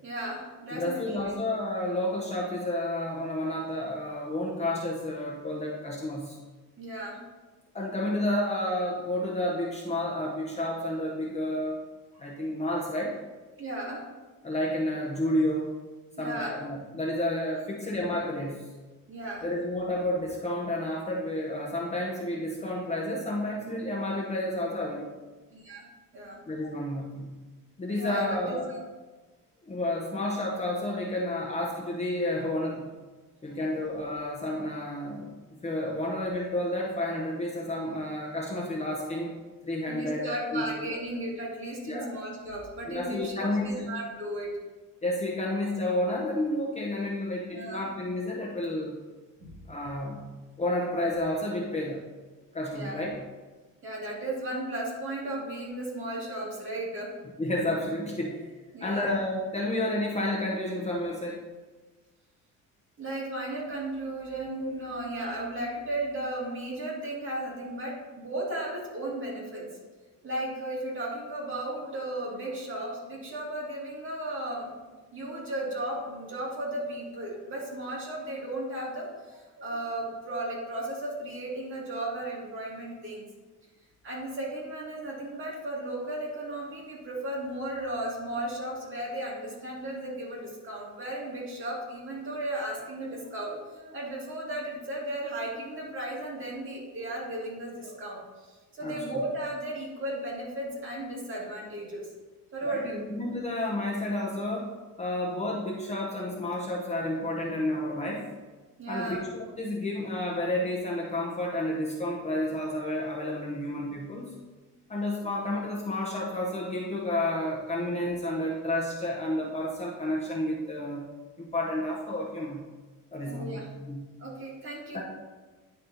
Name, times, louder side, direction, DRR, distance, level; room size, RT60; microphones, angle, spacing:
voice 1, 0.0-1.3 6.8-7.2 13.6-14.0 16.2-16.5 19.1-19.4 25.5-25.8 26.1-26.4 28.0-28.6 39.9-44.5 47.5-47.8 49.4-49.5 52.7-52.9 53.8-57.1 58.7-59.1 63.0-69.7 70.2-74.7 75.1-83.2 84.0-98.2 98.5-102.0 102.5-103.0 108.8-109.2 123.3-123.7 124.2-125.0, right 1 dB, 35° right, -5 dB, 2.4 m, -35 dB
voice 2, 0.7-6.4 7.7-11.9 12.2-13.1 14.4-15.7 16.2-18.7 19.4-25.1 26.4-27.3 27.8-28.6 29.7-32.8 33.4-35.2 35.6-39.3 39.6-41.0 41.9-42.1 42.9-43.9 45.0-49.0 49.7-50.2 50.6-52.0 52.5-53.1 57.4-58.4 58.8-61.4 98.8-99.0 102.6-104.7 105.0-108.2 108.9-114.3 114.9-121.1 121.4-122.6 123.1-124.0 124.9-125.0, left 1 dB, 20° left, -3 dB, 0.8 m, -31 dB
10.0 x 4.2 x 4.0 m, 1.3 s
cardioid pair, 175°, 34 cm